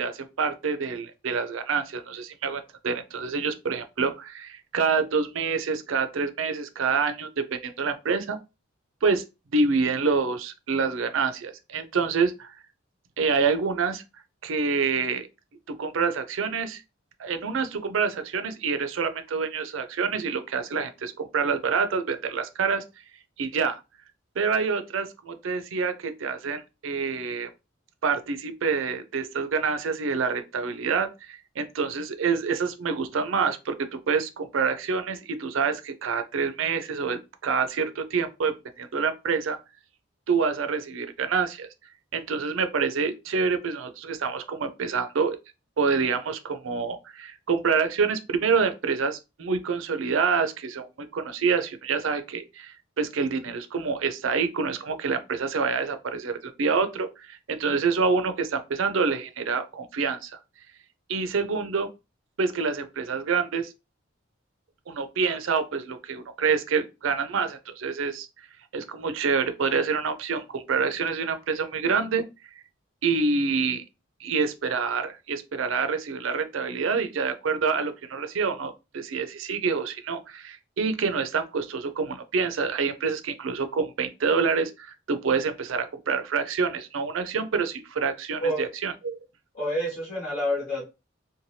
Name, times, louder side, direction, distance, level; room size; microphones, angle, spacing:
voice 1, 0.0-8.4 9.0-9.2 9.5-12.5 13.2-14.0 14.4-15.3 15.8-16.8 17.2-22.8 23.4-23.8 24.4-27.5 28.0-39.6 40.3-41.7 42.1-45.4 45.8-50.9 51.1-60.4 61.1-61.9 62.4-63.7 64.9-68.3 68.7-72.2 73.0-73.8 74.2-89.2, right 5 dB, 75° right, 0.5 m, -27 dB
voice 2, 89.5-90.8, equal, 45° left, 1.1 m, -28 dB
2.7 x 2.2 x 3.1 m
head